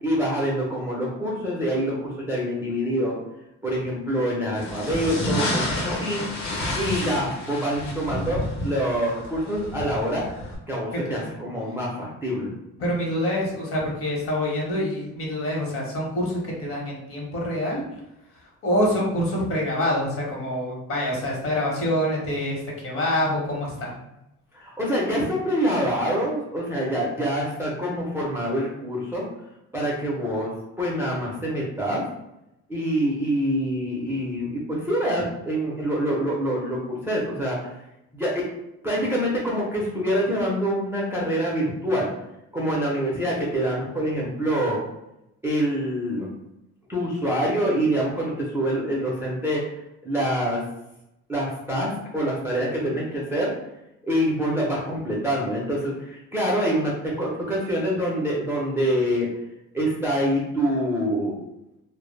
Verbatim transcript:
y vas a viendo como los cursos, de ahí los cursos ya vienen divididos, por ejemplo, en el alfabeto, y ya vos vas tomando los cursos a la hora que a vos se te hace como más factible. Pero mi duda es, o sea, porque estaba oyendo y mi duda es, o sea, ¿son cursos que te dan en tiempo real o son cursos pregrabados? O sea, como, vaya, o sea, esta grabación de esta aquí abajo, ¿cómo está? O sea, ya está pregrabado, o sea, ya, ya está como formado el curso para que vos, pues nada más te metas y, y, y, y pues sí, en, en lo, lo, lo, lo, lo curses, o sea, ya, eh, prácticamente como que estuvieras llevando una carrera virtual, como en la universidad que te dan, por ejemplo, el, tu usuario y digamos cuando te sube el, el docente las, las tasks o las tareas que tienes que hacer y vos las vas completando. Entonces, claro, hay unas ocasiones donde, donde está ahí tu,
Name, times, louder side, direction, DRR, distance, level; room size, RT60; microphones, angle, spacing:
voice 1, 0.0-3.2 3.6-6.2 6.8-10.2 10.7-12.5 24.5-29.2 29.7-30.5 30.8-32.0 32.7-37.7 38.1-38.4 38.8-42.1 42.5-44.8 45.4-46.3 46.9-49.6 50.0-50.6 51.3-53.5 54.0-59.3 59.7-61.4, equal, 5° right, -5 dB, 0.4 m, -25 dB
sound 1, 4.6-10.6, left 1 dB, 80° left, 0.9 m, -30 dB
voice 2, 12.8-17.8 18.6-23.9, left 1 dB, 45° left, -2 dB, 0.9 m, -26 dB
2.0 x 2.0 x 3.1 m, 0.87 s
cardioid pair, 135°, 32 cm